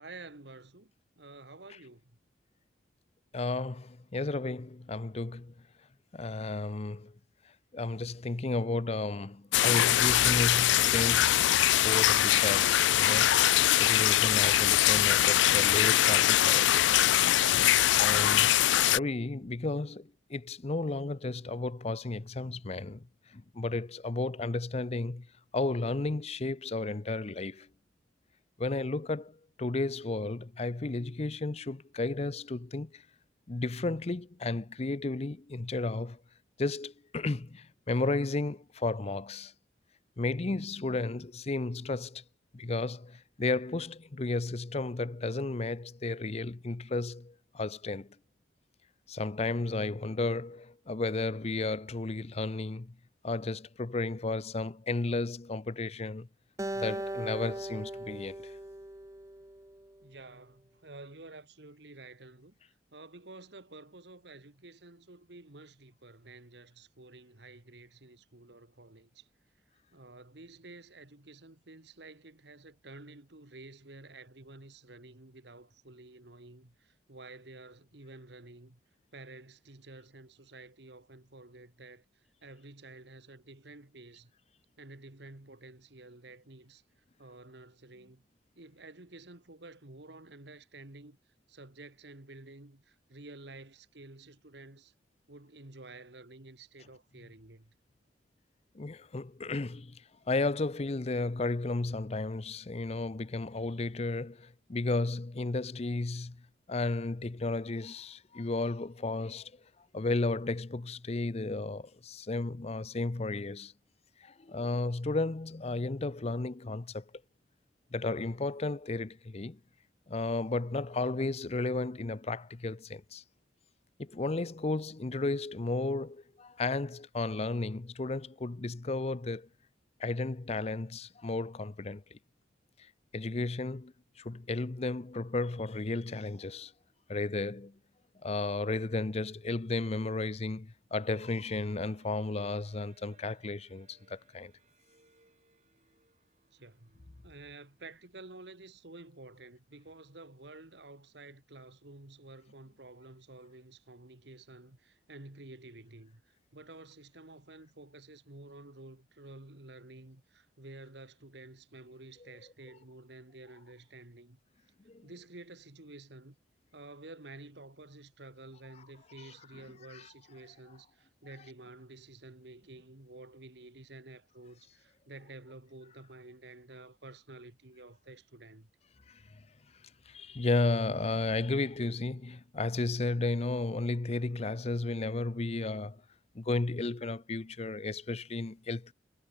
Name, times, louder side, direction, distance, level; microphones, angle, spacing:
voice 1, 0.0-2.2 60.0-62.5 62.9-69.3 69.9-78.8 79.1-84.3 84.8-86.8 87.2-88.2 88.6-91.2 91.5-94.9 95.3-97.7 146.5-156.2 156.5-164.4 165.0-166.4 166.7-178.7, right 2 dB, 65° right, 2.0 m, -51 dB
voice 2, 3.3-5.5 6.1-7.1 7.4-13.4 13.8-16.9 17.9-18.6 18.9-25.3 25.5-27.7 28.6-33.1 33.5-36.2 36.6-39.5 40.2-42.2 42.5-48.2 49.1-53.0 53.2-56.3 56.7-58.6 98.7-106.4 106.7-109.6 109.9-113.7 114.2-117.0 117.9-119.6 120.1-123.2 124.0-129.5 130.0-132.2 132.8-136.7 137.1-137.7 138.2-144.5 164.9-165.1 169.9-170.0 179.1-179.4 180.1-186.0 186.3-188.9, left 3 dB, 35° left, 0.6 m, -33 dB
sound 1, 9.5-19.0, left 13 dB, 80° left, 0.4 m, -23 dB
Acoustic guitar, 56.6-59.9, right 1 dB, 15° right, 1.1 m, -39 dB
sound 2, 141.0-148.6, right 4 dB, 40° right, 5.5 m, -68 dB
head